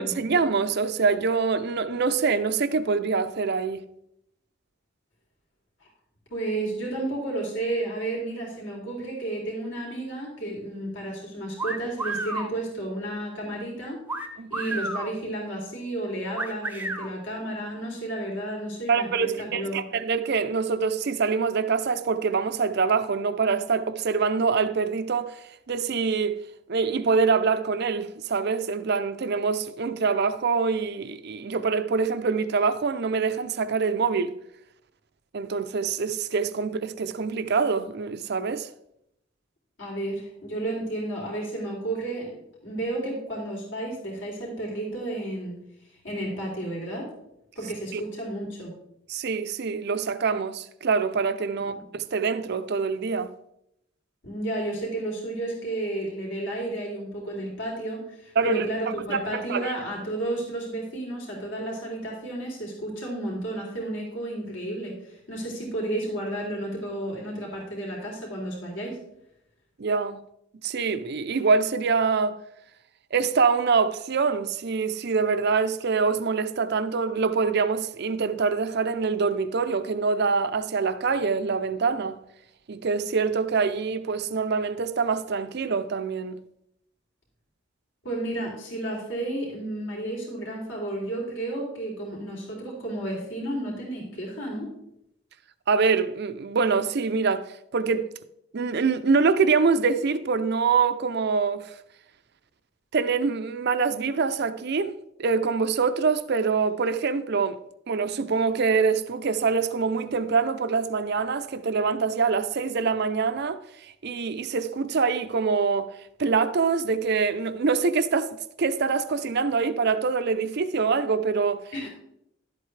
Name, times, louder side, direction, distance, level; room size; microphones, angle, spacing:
voice 1, 0.0-3.8 14.4-14.5 18.9-25.4 25.7-26.4 26.7-34.3 35.3-38.7 47.9-48.0 49.1-53.3 58.4-58.7 59.1-59.7 69.8-70.2 70.6-72.4 73.1-82.2 82.7-86.4 95.7-98.1 98.5-101.7 102.9-104.9 105.2-107.6 107.9-113.6 114.0-115.9 116.2-121.6, right 5 dB, 55° right, 0.5 m, -25 dB
voice 2, 6.3-14.0 14.5-19.9 39.8-45.6 46.0-47.1 47.6-48.7 51.7-51.8 54.2-69.0 88.0-94.7 121.7-121.9, right 1 dB, 70° left, 2.9 m, -32 dB
sound 1, 11.6-12.5 14.1-15.1 16.4-17.1, right 2 dB, 10° right, 0.7 m, -31 dB
11.5 x 7.9 x 3.3 m
head